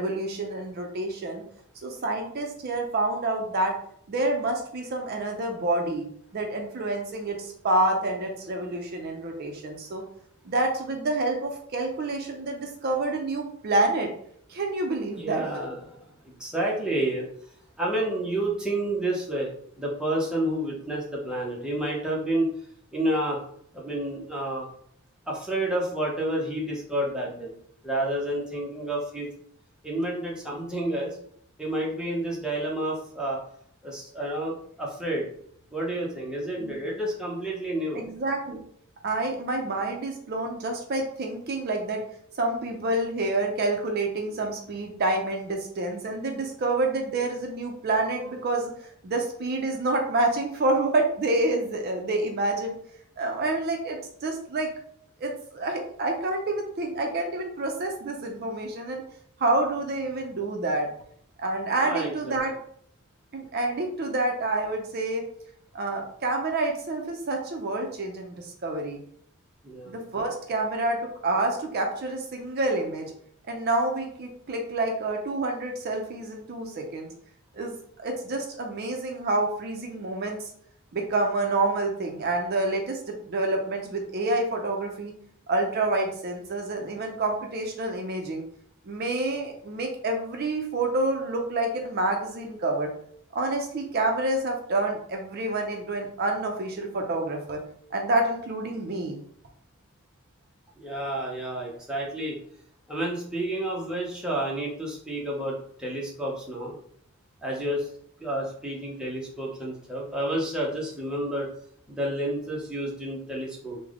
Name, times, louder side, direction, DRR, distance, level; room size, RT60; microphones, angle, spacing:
voice 1, 0.0-1.4 1.8-3.7 4.1-6.1 6.3-10.0 10.4-14.1 14.5-15.4 36.6-36.8 37.9-38.6 39.0-42.0 42.3-52.8 53.2-54.7 55.2-59.0 59.4-60.9 61.4-62.5 63.3-65.2 65.7-69.0 69.9-73.1 73.5-77.1 77.5-80.4 80.9-85.1 85.5-88.4 88.9-92.9 93.3-97.6 97.9-99.2, right 2 dB, 45° right, 2 dB, 0.4 m, -28 dB
voice 2, 15.2-17.3 17.8-22.5 22.9-23.4 23.7-24.7 25.3-27.5 27.8-29.3 29.8-31.2 31.6-33.4 33.8-35.3 35.7-38.0 61.7-62.4 69.6-70.0 100.8-102.4 102.9-106.7 107.4-107.9 108.2-111.5 111.9-113.8, right 1 dB, 5° right, -4 dB, 0.6 m, -30 dB
3.3 x 2.1 x 3.5 m, 0.67 s
head